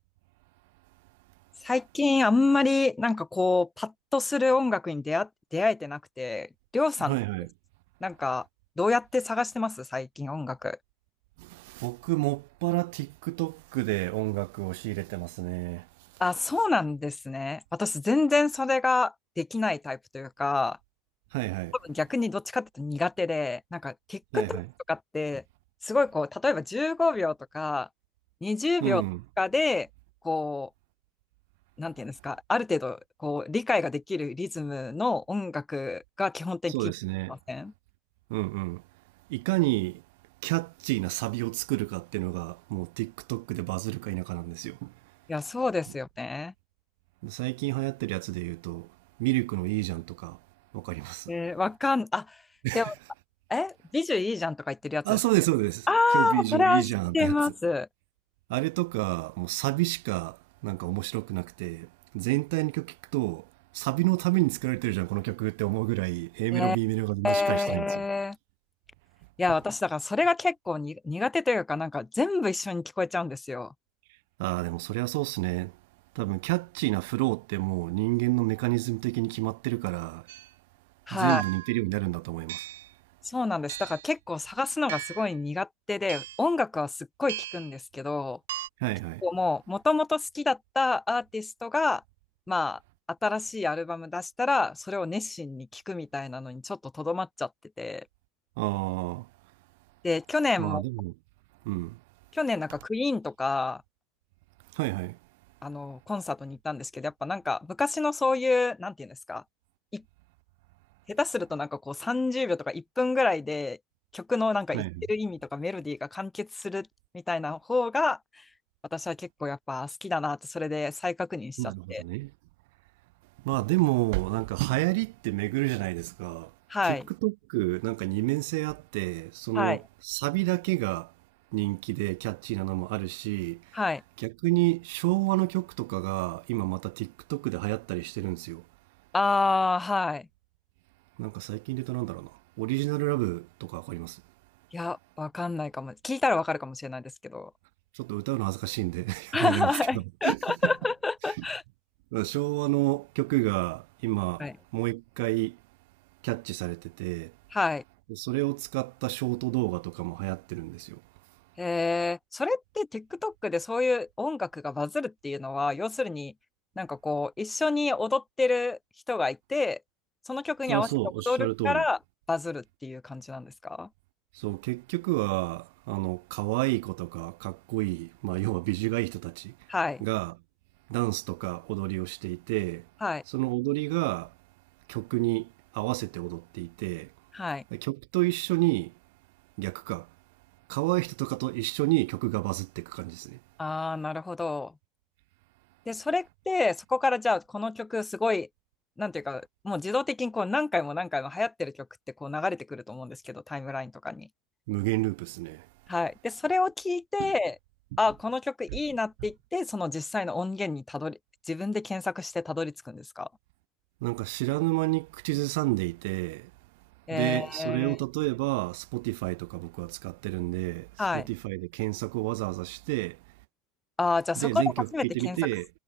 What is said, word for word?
最近あんまりなんかこう、パッとする音楽に出会出会えてなくて、りょうさん、はいはい。なんかどうやって探してます最近音楽？僕、もっぱら TikTok で音楽を仕入れてますね。あ、そうなんですね。私全然それができないタイプというか、はいはい。多分逆にどっちかっていうと苦手で、なんか TikTok はいはい。とかって、すごいこう、例えばじゅうごびょうとか20秒とうん。かで、こう、なんていうんですか、ある程度こう理解ができるリズムの音楽が基本的そうでに聞いてすね。ません？うんうん。いかにキャッチーなサビを作るかっていうのが、もう TikTok でバズるか否かなんですよ。いや、そうですよね。最近流行ってるやつで言うと、ミルクのいいじゃんとか、わかります？えー、わかん、あ、でも、え、美女いいじゃんとか言ってるやつあ、ですか？そうですそうです。ああー、そ今日美女れは知っいいじゃんっててやつ。ます。あれとか、もうサビしかなんか面白くなくて、全体の曲聞くと、サビのために作られてるじゃん、この曲って思うぐらい、A メロ、B メロが全然しっかりしてないんですよ。えー、いや、私、だからそれが結構に苦手というか、なんか全部一緒に聞こえちゃうんですよ。ああ、でもそりゃそうっすね。多分、キャッチーなフローってもう人間のメカニズム的に決まってるから、全部はい。似てるようになるんだと思います。そうなんです。だから結構探すのがすごい苦手で、音楽はすっごい聞くんですけど、はいはい。もう、もともと好きだったアーティストが、まあ、新しいアルバム出したら、それを熱心に聞くみたいなのにちょっととどまっちゃってて、ああ、で、去年も、まあでも、うん。去年なんかクイーンとか、はいはい。あの、コンサートに行ったんですけど、やっぱなんか昔のそういう、なんていうんですか、い下手するとなんかこうさんじゅうびょうとかいっぷんぐらいで曲のなんか言ってはいはい。る意味とかメロディーが完結するみたいな方が、私は結構やっぱ好きだなって、それで再確認しちゃなるほどって。ね。まあでも、なんか流行りって巡るじゃないですか。はい。TikTok なんか二面性あって、そのはい。サビだけが人気でキャッチーなのもあるし、はい。逆に昭和の曲とかが今また TikTok で流行ったりしてるんですよ。ああ、はい。なんか最近で言うとなんだろうな。オリジナルラブとかわかります？いや、わかんないかも。聞いたらわかるかもしれないですけど。ちょっと歌うの恥ずかしいんで言わないんですけど。はい。昭和の曲が今はい。もう一回キャッチされてて、はい。でそれを使ったショート動画とかも流行ってるんですよ。えー、それって TikTok でそういう音楽がバズるっていうのは、要するになんかこう、一緒に踊ってる人がいて、その曲に合あ、わせてそう、おっし踊るゃる通り。からバズるっていう感じなんですか？そう、結局は、あの、可愛い子とか、かっこいい、まあ、要は美女がいい人たちはい。が、ダンスとか踊りをしていて、はい。その踊りが曲に合わせて踊っていて、はい。曲と一緒に、逆か、可愛い人とかと一緒に曲がバズっていく感じですね。ああ、なるほど。で、それって、そこからじゃあ、この曲すごい、なんていうか、もう自動的にこう何回も何回も流行ってる曲ってこう流れてくると思うんですけど、タイムラインとかに。無限ループですね。はい。で、それを聞いて、あ、この曲いいなって言って、その実際の音源にたどり、自分で検索してたどり着くんですか？なんか知らぬ間に口ずさんでいて、で、それをえ例えば Spotify とか僕は使ってるんで、ー、はい。Spotify で検索をわざわざして、ああ、じゃあそで、こで全曲聴いてみ初めて検索すて、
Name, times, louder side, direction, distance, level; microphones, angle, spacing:
voice 1, 1.6-7.2 8.0-8.4 8.8-10.8 16.2-20.8 21.9-24.6 24.9-25.4 25.8-27.9 28.4-29.0 29.4-29.9 30.2-30.7 31.8-36.7 37.3-37.7 45.3-46.5 51.3-52.4 52.7-52.9 53.5-55.2 55.9-57.9 66.5-66.8 67.2-68.4 69.4-73.7 81.1-81.4 83.2-88.4 89.2-92.0 92.5-92.8 93.2-97.5 97.8-98.0 100.0-100.8 102.3-103.8 105.6-109.4 109.9-110.0 111.1-113.8 114.1-116.9 117.1-118.4 118.9-121.6 121.9-122.0 126.7-127.0 129.5-129.8 133.7-134.0 139.1-140.3 144.7-147.5 149.3-151.6 154.4-154.5 157.5-157.8 161.6-166.3 166.8-168.8 169.1-169.8 170.3-170.9 171.3-172.0 172.3-173.9 179.7-180.0 183.0-183.2 187.3-187.6 193.6-194.7 195.9-198.5 199.0-201.7 202.2-204.3 205.9-207.5 208.0-211.2 211.5-213.3 217.1-218.0 221.0-221.3 224.0-224.6 224.9-225.4, left 3 dB, 10° left, 1.4 m, -28 dB
voice 2, 7.1-7.5 11.4-15.9 21.3-21.7 24.3-24.7 28.8-29.2 36.7-37.3 38.3-38.8 39.3-40.0 40.4-44.9 47.2-50.4 50.7-51.3 52.6-52.9 55.0-55.9 56.1-57.3 58.5-63.5 63.7-68.0 74.4-75.8 76.1-80.3 81.1-82.7 88.8-89.2 98.6-99.3 100.6-101.1 101.6-102.0 104.7-105.2 114.7-115.0 121.6-122.3 123.4-126.5 126.8-131.1 131.5-133.8 134.2-138.7 141.2-144.2 147.9-150.7 152.1-154.5 154.7-155.6 156.2-157.3 158.1-161.0 170.7-171.8 174.3-179.6 180.0-180.4 180.9-182.9 183.3-184.3 184.9-187.1 187.7-188.9 189.6-190.1 190.7-193.4 204.7-205.7 207.2-207.3 214.0-216.5 217.1-223.2 224.4-225.7, right 24 dB, 70° right, 1.2 m, -29 dB
sound 1, 80.3-80.5 81.3-81.8 82.5-82.9 83.7-84.1 84.9-85.4 86.1-86.5 87.3-87.7 88.5-88.7, right 14 dB, 90° right, 3.1 m, -37 dB
supercardioid pair, 135°, 0 cm